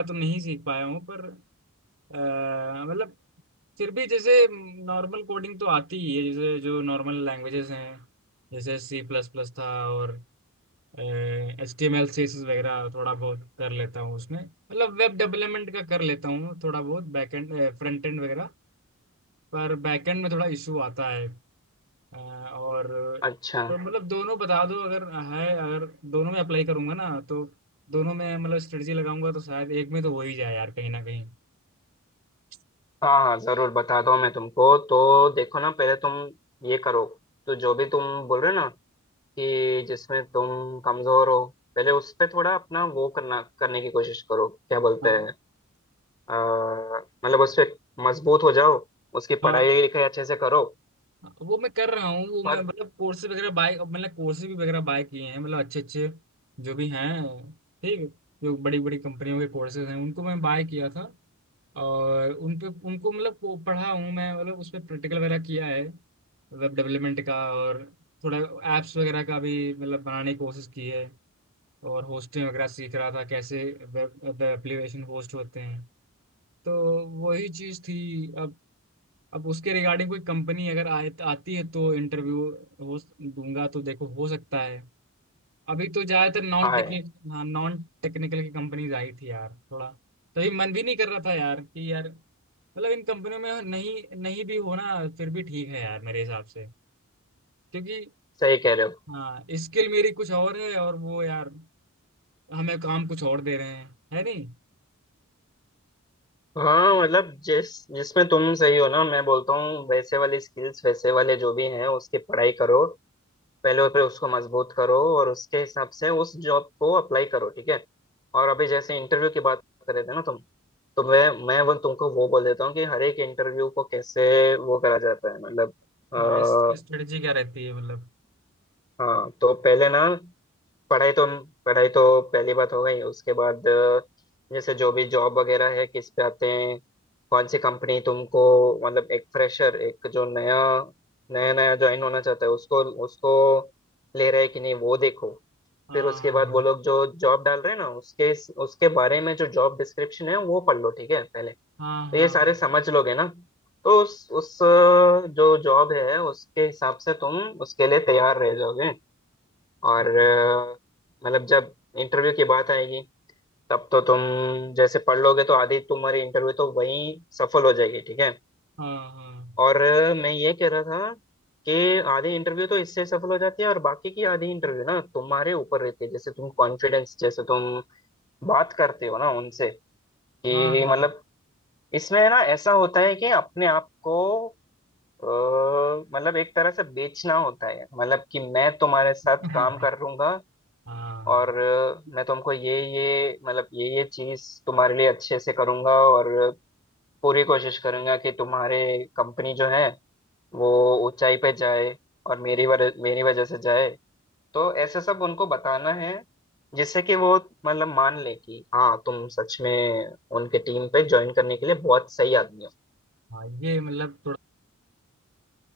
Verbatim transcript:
तो नहीं सीख पाया हूँ, पर अ, मतलब फिर भी जैसे नॉर्मल कोडिंग तो आती ही है, जैसे जो नॉर्मल लैंग्वेजेस हैं, जैसे सी प्लस प्लस था, और H T M L C S S वगैरह थोड़ा बहुत कर लेता हूँ उसमें। मतलब वेब डेवलपमेंट का कर लेता हूँ थोड़ा बहुत, बैक एंड फ्रंट एंड वगैरह। पर बैक एंड में थोड़ा इशू आता है। अ, और अच्छा। तो मतलब दोनों बता दो अगर है, अगर दोनों में अप्लाई करूंगा ना, तो दोनों में मतलब स्ट्रेटजी लगाऊंगा तो शायद एक में तो हो ही जाए यार, कहीं ना कहीं। हाँ हाँ, जरूर बताता हूँ मैं तुमको। तो देखो ना, पहले तुम ये करो। तो जो भी तुम बोल रहे हो ना कि जिसमें तुम कमजोर हो, पहले उस पे थोड़ा अपना वो करना करने की कोशिश करो, क्या बोलते हाँ हैं, अ, मतलब उस पे मजबूत हो जाओ, उसकी हाँ, पढ़ाई लिखाई अच्छे से करो। वो मैं कर रहा हूँ, वो मैं पर मतलब कोर्सेज वगैरह बाय, मतलब कोर्सेज भी वगैरह बाय किए हैं, मतलब अच्छे अच्छे जो भी हैं, ठीक, जो बड़ी बड़ी कंपनियों के कोर्सेज हैं उनको मैं बाय किया था। और उन पे उनको मतलब को- पढ़ा हूँ मैं, मतलब उस पर प्रैक्टिकल वगैरह किया है वेब डेवलपमेंट का, और थोड़ा एप्स वगैरह का भी मतलब बनाने की कोशिश की है। और होस्टिंग वगैरह सीख रहा था, कैसे वेब वेब एप्लीकेशन होस्ट होते हैं। तो वही चीज़ थी। अब अब उसके रिगार्डिंग कोई कंपनी अगर आए आती है तो इंटरव्यू हो दूंगा, तो देखो हो सकता है। अभी तो ज्यादातर नॉन हाँ टेक्निकल, हाँ नॉन टेक्निकल की कंपनीज आई थी यार, थोड़ा तभी मन भी नहीं कर रहा था यार कि यार, मतलब इन कंपनियों में नहीं नहीं भी होना फिर भी ठीक है यार मेरे हिसाब से, क्योंकि सही कह रहे हो। हाँ स्किल मेरी कुछ और है, और वो यार हमें काम कुछ और दे रहे हैं, है नहीं। हाँ मतलब जिस जिसमें तुम सही हो ना, मैं बोलता हूँ वैसे वाली स्किल्स, वैसे वाले जो भी हैं उसकी पढ़ाई करो। पहले पे उसको मजबूत करो और उसके हिसाब से उस जॉब को अप्लाई करो, ठीक है। और अभी जैसे इंटरव्यू की बात कर रहे थे ना तुम, तो मैं मैं वो तुमको वो बोल देता हूँ कि हर एक इंटरव्यू को कैसे वो करा जाता है, मतलब हाँ इसकी आ, स्ट्रेटजी क्या रहती है मतलब। हाँ तो पहले ना, पढ़ाई तो पढ़ाई तो पहली बात हो गई। उसके बाद अ, जैसे जो भी जॉब वगैरह है किस पे आते हैं, कौन सी कंपनी तुमको, मतलब एक फ्रेशर, एक जो नया नया नया ज्वाइन होना चाहता है उसको उसको ले रहा है कि नहीं, वो देखो। फिर हाँ उसके बाद वो हाँ लोग जो जॉब डाल रहे हैं ना, उसके उसके बारे में जो जॉब डिस्क्रिप्शन है वो पढ़ लो, ठीक है पहले। हाँ तो ये हाँ सारे हाँ समझ लोगे ना, तो उस उस अ, जो जॉब है उसके हिसाब से तुम उसके लिए तैयार रह जाओगे। और अ, मतलब जब इंटरव्यू की बात आएगी, तब तो तुम जैसे पढ़ लोगे तो आधी तुम्हारी इंटरव्यू तो वहीं सफल हो जाएगी, ठीक है। हाँ हाँ और अ, मैं ये कह रहा था कि आधी इंटरव्यू तो इससे सफल हो जाती है, और बाकी की आधी इंटरव्यू ना तुम्हारे ऊपर रहती है। जैसे तुम कॉन्फिडेंस, जैसे तुम बात करते हो ना उनसे, हाँ कि हाँ मतलब इसमें ना ऐसा होता है कि अपने आप को अ, मतलब एक तरह से बेचना होता है, मतलब कि मैं तुम्हारे साथ काम हाँ कर लूंगा, और हाँ अ, मैं तुमको ये ये मतलब ये ये चीज तुम्हारे लिए अच्छे से करूंगा, और पूरी कोशिश करूंगा कि तुम्हारे कंपनी जो है वो ऊंचाई पे जाए, और मेरी वजह मेरी वजह से जाए। तो ऐसे सब उनको बताना है, जिससे कि वो मतलब मान ले कि हाँ तुम सच में उनके टीम पे ज्वाइन करने के लिए बहुत सही आदमी हो। हाँ, ये मतलब थोड़ा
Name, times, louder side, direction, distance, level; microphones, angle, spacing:
voice 1, 0.0-1.4 2.1-3.1 3.8-8.0 8.5-10.2 10.9-18.5 19.5-21.4 22.1-23.3 23.7-27.5 27.9-31.3 45.0-45.3 49.4-49.7 51.2-56.2 56.6-57.5 57.8-58.1 58.4-61.2 61.7-66.0 66.5-67.9 68.2-71.1 71.8-75.9 76.6-78.5 79.3-84.8 85.7-89.9 90.3-92.2 92.7-96.7 97.7-98.1 99.1-101.7 102.5-104.5 126.2-128.1 145.9-146.6 151.8-152.5 160.0-160.1 168.8-169.5 180.5-181.1 189.4-189.9 190.9-191.4 213.3-214.4, right 2 dB, 70° right, 3.3 m, -28 dB
voice 2, 23.2-23.7 33.0-36.3 36.6-37.1 37.5-38.7 39.4-41.5 41.8-45.3 46.3-48.8 49.1-50.7 52.4-52.6 86.6-86.9 98.4-99.0 106.6-112.9 113.6-117.8 118.3-119.6 119.9-120.4 121.0-125.7 126.1-126.8 129.0-130.3 130.9-134.0 134.5-136.8 137.3-140.9 141.3-143.7 144.1-145.4 145.9-151.5 152.1-153.4 153.8-159.0 159.8-160.8 161.2-163.1 163.7-168.4 169.6-171.2 171.7-177.8 178.4-179.8 180.4-181.2 181.9-184.5 185.2-190.4 191.3-196.5 197.2-200.0 200.5-202.0 202.3-204.0 204.5-206.2 206.7-212.7, left 2 dB, 20° left, 4.3 m, -22 dB
head